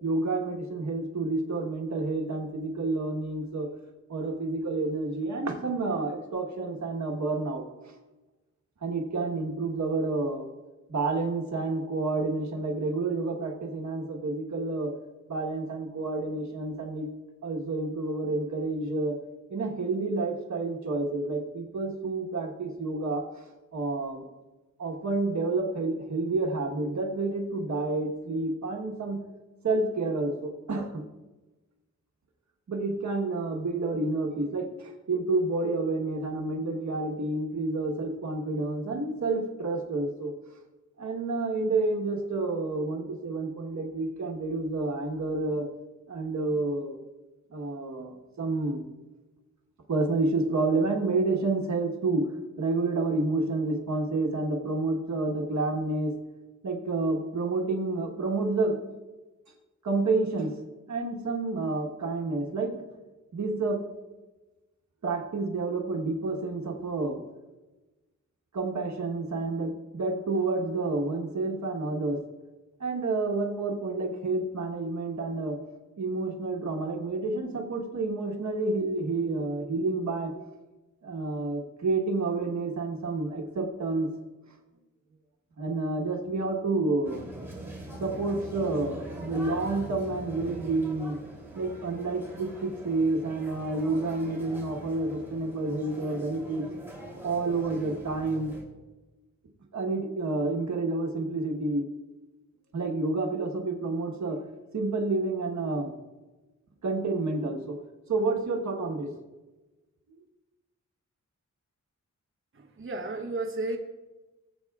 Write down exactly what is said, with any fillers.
Yoga and meditation helps to restore mental health and physical learnings, uh, or a physical energy and some uh, exhaustions and uh, burnout. And it can improve our uh, balance and coordination. Like regular yoga practice enhance the physical uh, balance and coordinations, and it also improve our encourage uh, in a healthy lifestyle choices. Like people who practice yoga uh, often develop heal- healthier habits that related to diet, sleep and some self-care also. But it can uh, build our inner peace, like improve body awareness and a mental clarity, increase uh, self confidence and self trust also. And uh, in the end, just uh, want to say one point, like we can reduce the anger uh, and uh, uh, some personal issues problem. And meditations helps to regulate our emotion responses and the promotes uh, the calmness, like uh, promoting uh, promotes the compassion and some uh, kindness. Like this uh, practice develop a deeper sense of uh, compassion and that, that towards the oneself and others. And uh, one more point, like health management and uh, emotional trauma, like meditation supports the emotionally heal, he, uh, healing by uh, creating awareness and some acceptance. And uh, just we have to support uh, the long term and well-being, like unlike quick fixes. And uh, yoga and meditation offer a sustainable health benefits all over the time. And it uh, encourage our simplicity. Like yoga philosophy promotes uh, simple living and uh, contentment also. So what's your thought on this? Yeah, you are saying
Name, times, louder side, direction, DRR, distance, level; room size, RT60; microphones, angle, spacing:
voice 1, 0.0-3.7 4.1-7.9 8.8-10.5 10.9-14.9 15.3-17.1 17.4-19.2 19.5-24.2 24.8-29.2 29.6-31.0 32.7-40.3 41.0-45.7 46.1-47.0 47.5-48.9 49.9-56.1 56.6-58.8 59.8-60.5 60.9-62.7 63.3-63.9 65.0-67.2 68.5-72.2 72.8-75.6 76.0-80.3 81.0-84.1 85.6-87.2 88.0-91.2 91.5-96.7 97.2-98.5 99.7-101.9 102.7-104.4 104.7-105.9 106.8-107.8 108.1-109.1, right 3 dB, 65° right, 2 dB, 1.3 m, -29 dB
sound 1, 87.0-98.6, right 1 dB, 10° right, 3.0 m, -43 dB
voice 2, 112.5-113.8, right 2 dB, 45° right, 0 dB, 1.0 m, -33 dB
19.0 x 8.1 x 2.4 m, 1.2 s
wide cardioid pair, 125°, 30 cm